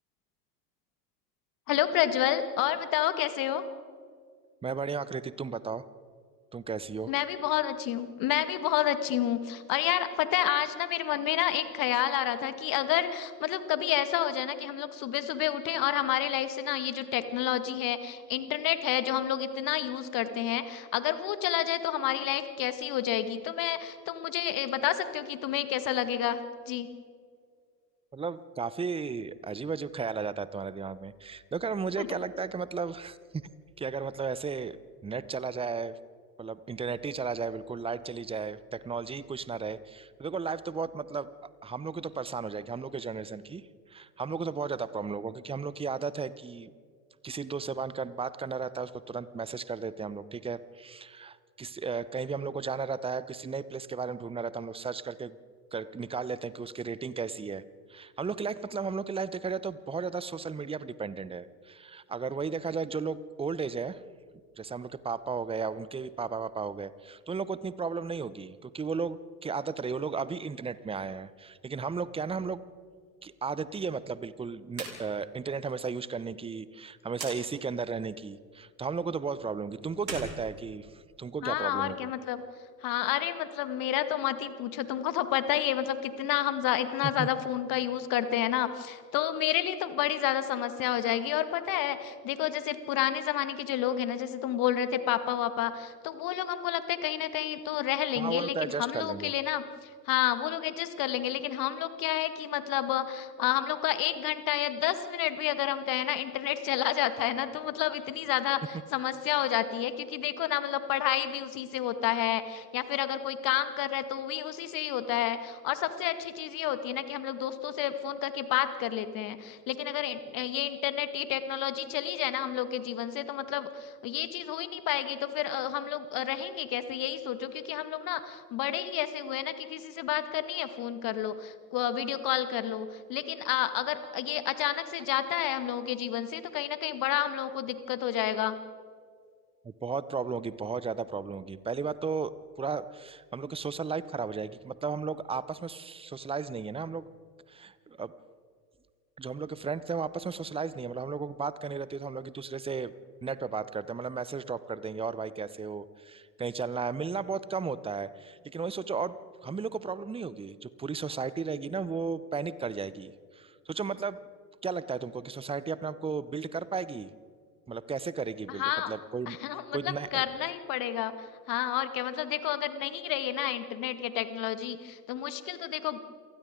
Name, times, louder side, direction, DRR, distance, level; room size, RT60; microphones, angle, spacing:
voice 1, 1.7-3.6 7.1-26.4 26.7-26.9 32.0-32.2 81.4-82.4 82.8-138.6 168.5-168.9 169.3-176.0, left 12 dB, 40° left, 11 dB, 1.9 m, -30 dB
voice 2, 4.6-5.9 6.5-7.1 28.1-33.5 33.8-34.8 35.0-36.0 36.4-41.3 41.6-43.6 43.9-46.7 47.2-55.4 55.7-57.6 57.9-64.0 64.6-72.6 73.2-82.1 87.0-87.3 98.2-99.3 134.0-134.2 135.8-135.9 139.6-142.3 142.6-147.1 147.5-148.1 149.2-152.9 153.2-159.1 159.4-164.2 164.6-167.1 167.7-169.4 169.7-170.2, right 5 dB, 10° right, 17 dB, 0.8 m, -34 dB
sound 1, 74.7-75.0 75.3-75.4 77.1-77.4 79.9-81.3, right 3 dB, 85° right, 5.0 m, -39 dB
29.0 x 24.0 x 3.8 m, 2.1 s
figure-of-eight pair, 80°, 49 cm